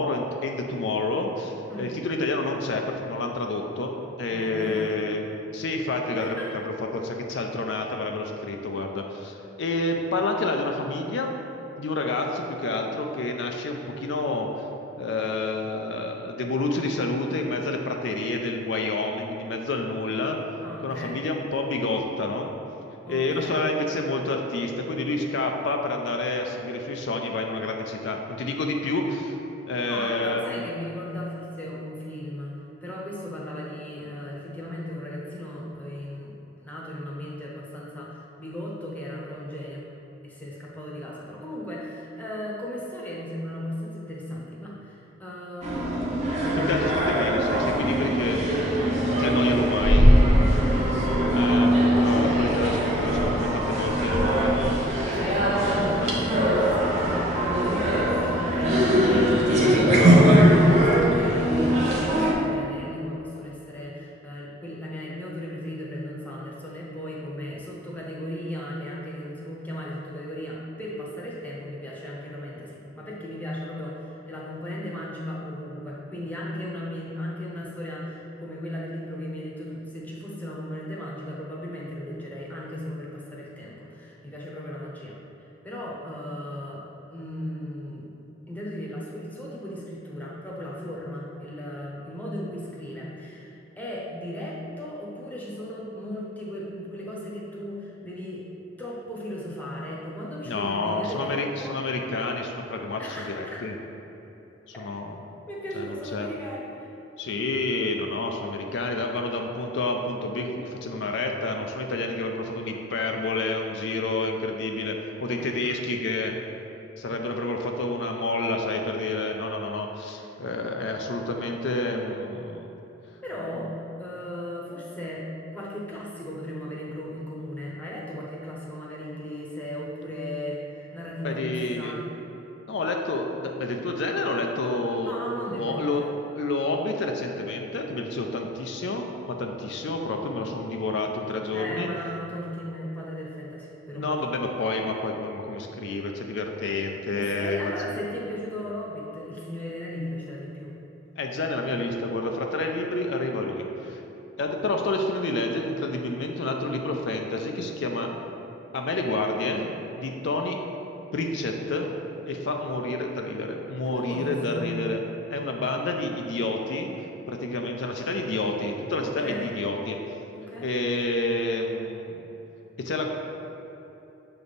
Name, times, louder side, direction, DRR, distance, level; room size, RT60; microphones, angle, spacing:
voice 1, 0.0-3.9 4.2-5.2 5.5-11.3 11.8-14.5 15.0-20.4 20.8-22.6 23.1-29.4 29.7-30.6 46.5-48.4 49.0-50.1 51.3-54.8 56.0-56.6 100.4-103.8 104.7-105.1 105.7-106.3 107.2-116.3 117.0-122.7 131.2-132.1 132.7-135.1 135.5-136.0 136.4-141.9 143.9-147.9 151.2-154.0 154.4-158.1 158.7-160.6 161.1-161.9 162.3-165.0 165.3-166.9 167.3-170.0 170.6-172.2 172.8-173.1, left 2 dB, 65° left, 3 dB, 0.4 m, -29 dB
voice 2, 4.3-4.9 6.1-6.5 20.6-21.2 23.0-23.6 29.9-39.9 40.2-46.1 50.3-51.4 55.1-60.0 60.4-88.1 88.5-98.4 98.8-101.8 103.0-103.6 105.5-106.9 115.4-115.7 120.1-120.2 123.2-123.7 124.0-125.3 125.5-132.1 135.0-136.1 141.5-144.3 147.1-150.8 163.8-164.8 169.0-169.5 170.3-170.8, left 1 dB, 10° left, -5 dB, 0.8 m, -36 dB
sound 1, 45.6-62.3, equal, 40° right, 0.8 m, -21 dB
6.8 x 3.3 x 4.1 m, 3.0 s
head